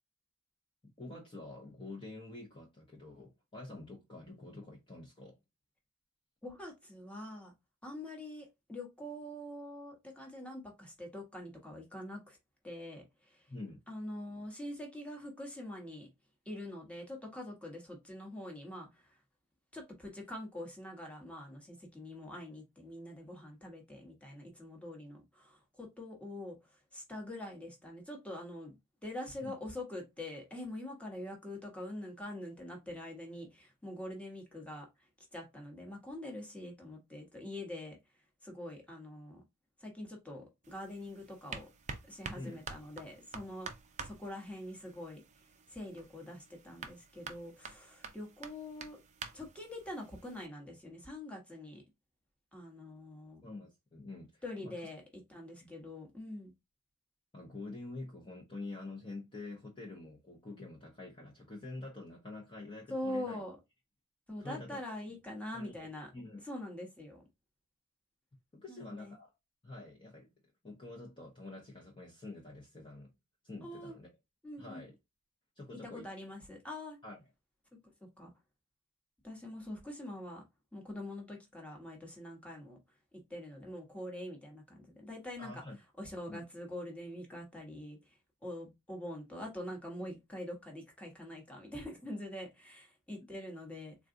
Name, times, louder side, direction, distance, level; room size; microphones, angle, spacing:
voice 1, 1.0-5.4 13.5-13.8 29.4-29.5 42.3-42.6 53.4-54.7 57.3-63.4 64.4-64.8 65.1-65.2 65.5-65.7 66.1-66.4 68.5-69.3 69.6-70.3 70.6-73.1 73.4-74.1 74.6-74.9 75.6-76.1 77.0-77.2 85.4-85.8 86.3-86.4, left 2 dB, 20° left, 0.7 m, -47 dB
voice 2, 6.4-7.5 7.8-12.4 12.6-13.5 13.9-16.1 16.5-19.2 19.7-26.6 26.9-28.7 29.0-34.9 35.3-38.0 38.4-39.4 39.8-41.7 42.0-43.7 44.0-45.2 45.7-49.0 49.3-51.8 52.5-53.4 54.4-55.0 55.3-56.5 62.9-63.6 64.3-66.1 66.4-67.2 68.7-69.1 73.6-74.0 74.4-74.8 75.8-77.0 78.2-78.3 79.2-80.4 80.7-82.8 83.3-85.6 86.0-88.1 88.4-94.0, left 1 dB, 5° left, 1.0 m, -44 dB
sound 1, 40.6-50.5, right 5 dB, 30° right, 0.4 m, -49 dB
3.6 x 2.3 x 2.5 m
head